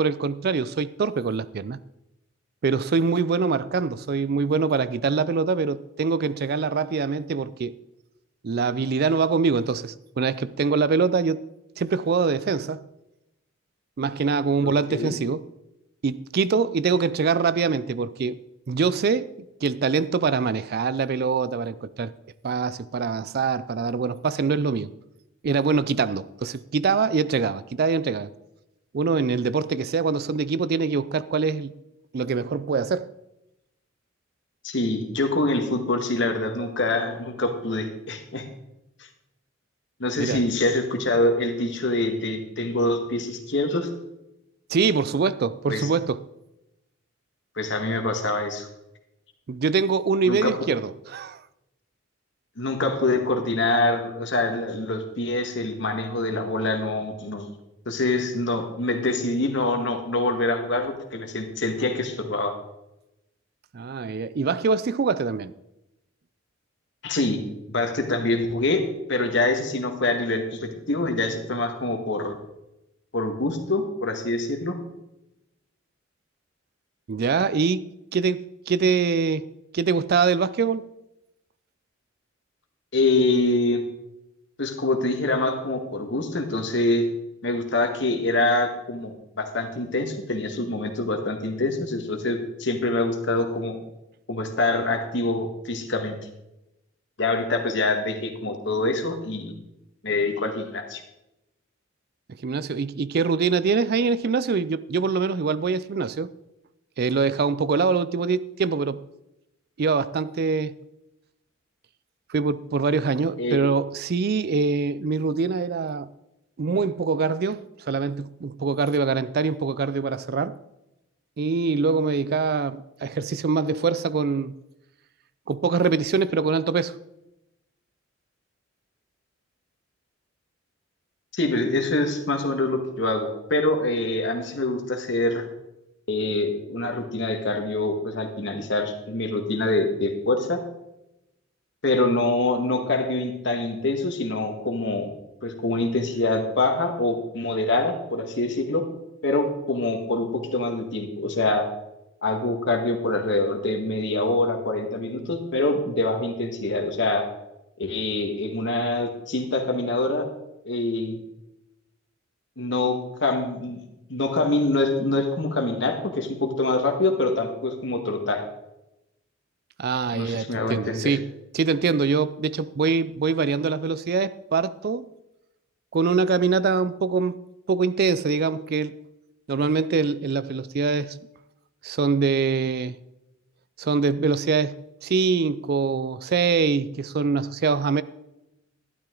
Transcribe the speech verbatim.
Por el contrario, soy torpe con las piernas, pero soy muy bueno marcando, soy muy bueno para quitar la pelota, pero tengo que entregarla rápidamente porque la habilidad no va conmigo. Entonces, una vez que tengo la pelota, yo siempre he jugado de defensa, más que nada como un volante Ok. defensivo, y quito y tengo que entregar rápidamente porque yo sé que el talento para manejar la pelota, para encontrar espacios, para avanzar, para dar buenos pases, no es lo mío. Era bueno quitando. Entonces, quitaba y entregaba, quitaba y entregaba. Uno en el deporte que sea, cuando son de equipo, tiene que buscar cuál es el- lo que mejor puede hacer. Sí, yo con el fútbol sí, la verdad, nunca, nunca pude. No sé si, Mira, si has escuchado el dicho de, de tengo dos pies izquierdos, sí, por supuesto, por pues, supuesto. pues a mí me pasaba eso. Yo tengo uno y medio Nunca, pu- izquierdo. nunca pude coordinar, o sea, los pies, el manejo de la bola, no, no. Entonces, no, me decidí no, no, no volver a jugarlo porque me sen- sentía que estorbaba. Ah, y, y básquetbol sí jugaste también. Sí, básquet también jugué, pero ya ese sí no fue a nivel competitivo, ya ese fue más como por, por gusto, por así decirlo. ¿Ya? ¿Y qué te, qué te, qué te gustaba del básquetbol? Eh, pues como te dije, era más como por gusto, entonces me gustaba que era como bastante intenso, tenía sus momentos bastante intensos, entonces siempre me ha gustado como, como estar activo físicamente. Ya ahorita pues ya dejé como todo eso y me dedico al gimnasio. El gimnasio. ¿Y, y qué rutina tienes ahí en el gimnasio? Yo, yo por lo menos igual voy al gimnasio. Eh, lo he dejado un poco de lado el último tie- tiempo, pero iba bastante, fui por, por varios años, Eh, pero sí, eh, mi rutina era muy poco cardio, solamente un poco cardio para calentar y un poco cardio para cerrar. Y luego me dedicaba a ejercicios más de fuerza con, con pocas repeticiones, pero con alto peso. Sí, pero eso es más o menos lo que yo hago. Pero eh, a mí sí me gusta hacer eh, una rutina de cardio, pues al finalizar mi rutina de, de fuerza, pero no, no cardio in- tan intenso, sino como, pues, como una intensidad baja o moderada, por así decirlo, pero como por un poquito más de tiempo. O sea, hago cardio por alrededor de media hora, cuarenta minutos, pero de baja intensidad. O sea, eh, en una cinta caminadora. eh, no, cam- no, cami- no es, no es como caminar porque es un poquito más rápido, pero tampoco es como trotar. Ah, No ya, sé ya, si te me hago entiendo. entender. Sí, sí te entiendo. Yo, de hecho, voy, voy variando las velocidades, parto con una caminata un poco, un poco intensa, digamos que normalmente el- en las velocidades son de, son de velocidades cinco seis que son asociados a, me-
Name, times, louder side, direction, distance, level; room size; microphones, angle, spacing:
voice 1, 0.0-1.8 2.6-7.7 8.4-11.4 11.8-12.8 14.0-15.4 16.0-18.4 18.7-19.3 19.6-22.1 22.4-24.9 25.4-28.3 28.9-31.7 32.1-33.1 40.2-40.4 44.7-46.2 49.5-51.4 63.7-65.5 77.1-79.5 79.7-80.9 102.4-106.3 107.0-109.0 109.8-110.7 112.3-116.1 116.6-120.6 121.4-124.5 125.5-127.0 169.8-171.3 171.5-175.1 175.9-179.0 179.5-181.2 181.8-183.0 183.8-188.0, right 5 dB, 55° right, 0.4 m, -24 dB
voice 2, 14.6-15.1 34.6-38.5 40.0-43.9 45.7-45.9 47.6-48.7 50.3-50.5 52.6-57.5 57.9-62.5 67.0-68.8 69.1-72.3 73.1-74.8 82.9-83.8 84.6-87.1 87.4-93.8 94.3-96.2 97.2-99.5 100.0-101.0 113.4-113.6 131.3-135.5 136.1-140.6 141.8-145.1 145.4-148.8 149.2-151.6 152.2-157.3 157.8-160.3 160.6-161.2 162.6-163.0 163.2-163.8 164.1-168.4 170.1-171.0, left 2 dB, 65° left, 1.7 m, -25 dB
12.0 x 12.0 x 3.8 m
head